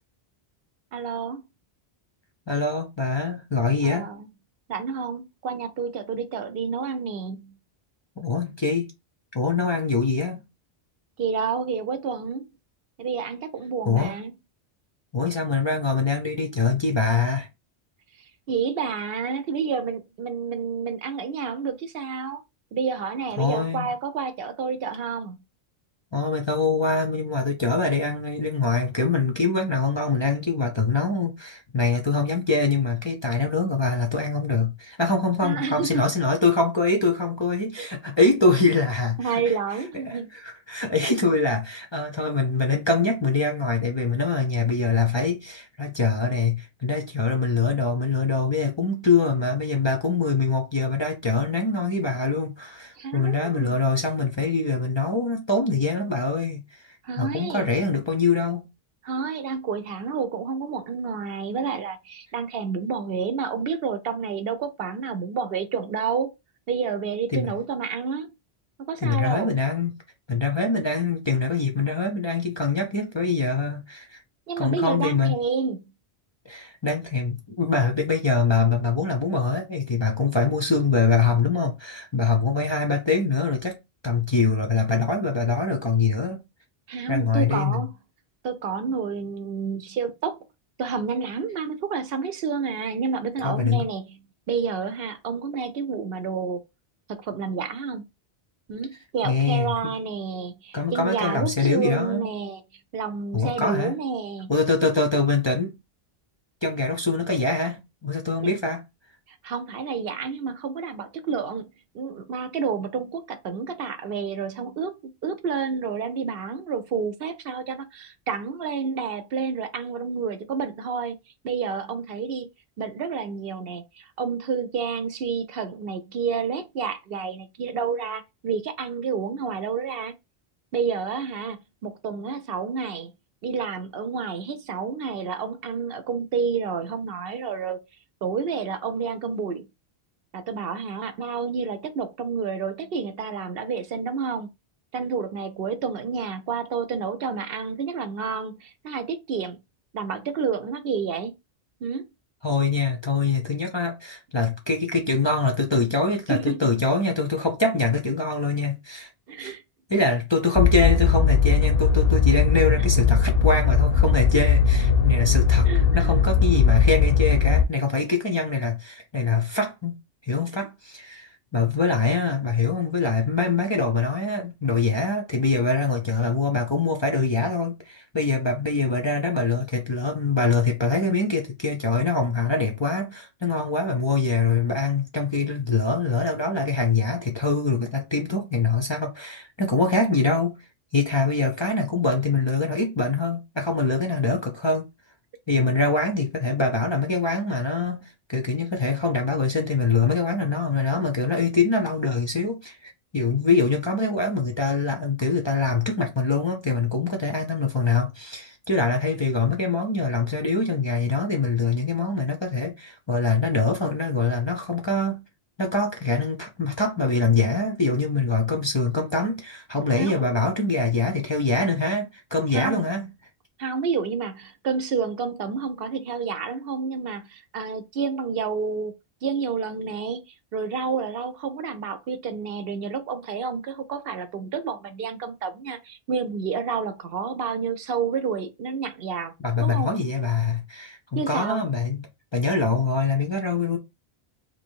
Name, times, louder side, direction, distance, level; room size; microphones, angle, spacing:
voice 1, 0.9-1.4 3.8-4.3 4.7-7.6 11.2-12.5 13.0-14.3 18.2-22.4 22.7-25.4 35.4-36.1 37.8-37.9 39.2-40.3 52.9-53.8 57.0-57.8 59.0-66.3 66.7-68.3 68.8-69.5 74.5-75.9 86.9-87.9 88.4-90.4 90.8-96.6 97.1-98.0 98.7-104.5 104.8-104.9 108.4-108.5 109.3-111.7 111.9-115.0 115.2-121.2 121.4-122.5 122.8-130.1 130.7-133.1 133.4-137.8 138.2-139.7 140.3-144.5 144.9-149.6 149.9-151.3 151.8-152.0 156.3-156.7 159.3-159.6 162.8-162.9 165.6-166.2 170.6-170.7 220.0-220.3 222.5-222.9 223.6-228.9 229.2-230.2 230.5-239.3 239.6-239.9 241.1-241.6, right 6 dB, 70° right, 0.8 m, -29 dB
voice 2, 2.5-4.1 8.2-8.9 9.3-10.4 13.9-14.2 15.1-17.5 23.4-23.9 26.1-39.5 40.0-56.6 57.2-58.7 67.3-67.5 69.0-69.9 70.3-74.2 74.6-75.4 76.5-83.8 84.0-86.4 87.1-87.8 93.4-93.9 99.2-99.7 100.7-102.3 103.3-104.0 104.5-105.8 106.6-108.8 152.4-159.1 159.4-159.5 159.9-169.9 170.3-190.6 190.9-194.9 195.5-198.0 198.3-215.2 215.6-223.1 239.4-242.0 242.3-243.8, left 4 dB, 35° left, 0.5 m, -24 dB
sound 1, 160.5-167.6, left 6 dB, 65° left, 0.8 m, -19 dB
2.9 x 2.7 x 4.4 m
omnidirectional pair, 1.1 m